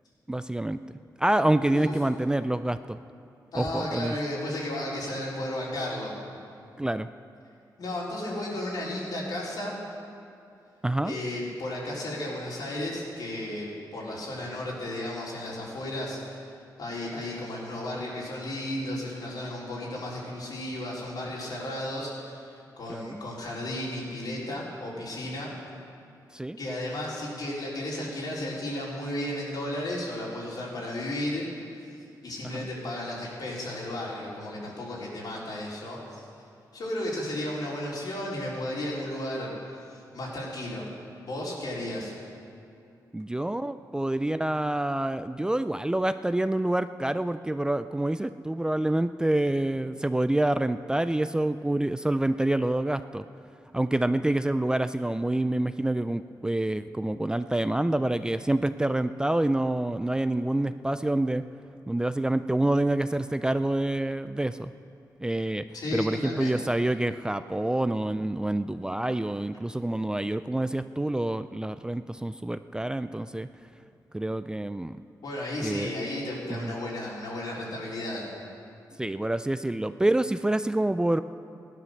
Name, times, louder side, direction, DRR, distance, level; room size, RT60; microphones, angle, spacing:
voice 1, 0.3-0.8 1.2-3.0 3.5-4.2 6.8-7.1 10.8-11.1 22.9-23.2 26.3-26.6 32.4-32.7 43.1-53.3 53.7-61.4 61.9-64.7 65.2-65.6 65.9-73.5 74.1-75.0 75.6-75.9 76.5-76.7 79.0-81.2, right 1 dB, 10° right, 11 dB, 0.3 m, -27 dB
voice 2, 3.5-6.1 7.8-9.7 11.0-16.4 16.8-22.4 22.8-25.5 26.6-31.4 32.2-36.2 36.7-39.5 39.9-40.8 41.2-42.1 65.7-66.6 75.2-78.3, left 1 dB, 70° left, -5 dB, 4.1 m, -34 dB
16.0 x 11.0 x 6.6 m, 2.5 s
wide cardioid pair, 105°, 7 cm